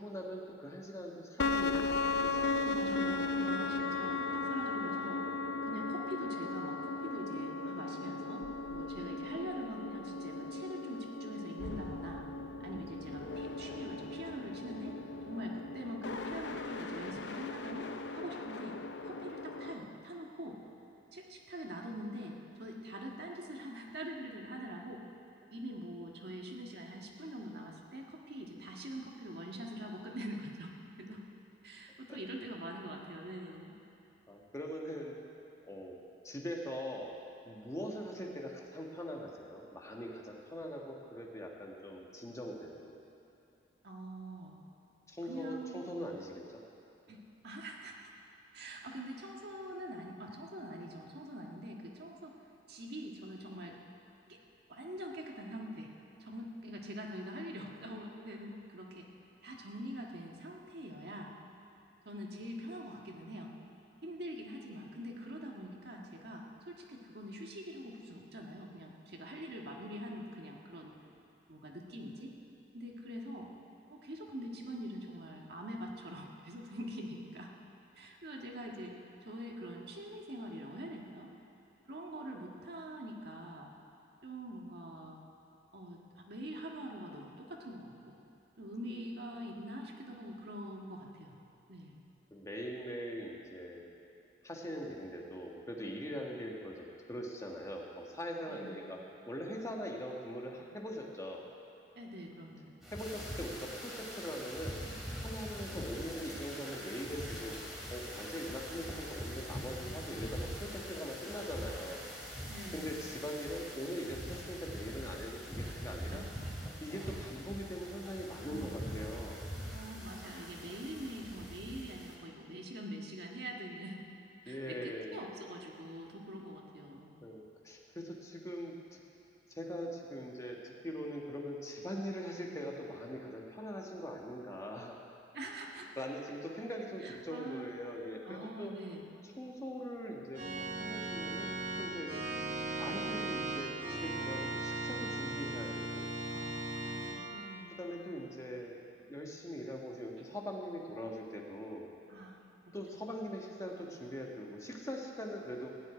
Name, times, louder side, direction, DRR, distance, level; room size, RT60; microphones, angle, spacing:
voice 1, 0.0-2.5 32.1-32.2 34.3-35.2 35.6-37.1 37.4-43.0 45.1-46.6 92.3-93.9 94.4-99.0 99.3-101.4 102.9-104.9 105.2-107.6 107.9-112.0 112.7-116.2 116.8-119.4 124.5-125.2 127.2-129.0 129.5-135.0 136.0-138.7 139.4-141.5 141.8-142.1 142.8-146.1 147.8-148.8 149.1-151.9 152.7-155.7, equal, 15° left, -1 dB, 1.5 m, -42 dB
sound 1, 1.4-19.7, left 3 dB, 75° left, 0.7 m, -37 dB
voice 2, 2.5-5.2 5.6-8.4 8.7-12.2 12.6-15.0 15.2-18.8 19.0-20.6 21.1-25.0 25.5-31.2 31.6-33.7 43.8-44.6 45.2-45.8 47.1-48.1 48.5-52.3 52.7-53.8 54.3-54.4 54.7-55.9 56.2-59.1 59.4-61.3 62.0-63.6 64.0-70.9 71.5-72.3 72.7-73.5 73.9-77.5 78.0-81.3 81.9-83.7 84.2-85.2 85.7-87.9 88.6-91.4 91.7-92.1 98.5-98.8 101.9-102.8 112.5-113.0 115.6-116.5 118.4-118.8 119.7-124.0 124.4-127.2 135.3-135.9 137.0-137.7 138.2-139.0 146.3-147.8 152.1-152.4 152.6-152.7, equal, 65° right, 0 dB, 1.6 m, -44 dB
sound 2, 102.8-122.1, equal, 5° right, 2.5 m, -43 dB
Organ, 140.3-147.2, right 2 dB, 50° right, 2.5 m, -38 dB
16.0 x 6.5 x 9.8 m, 2.8 s
head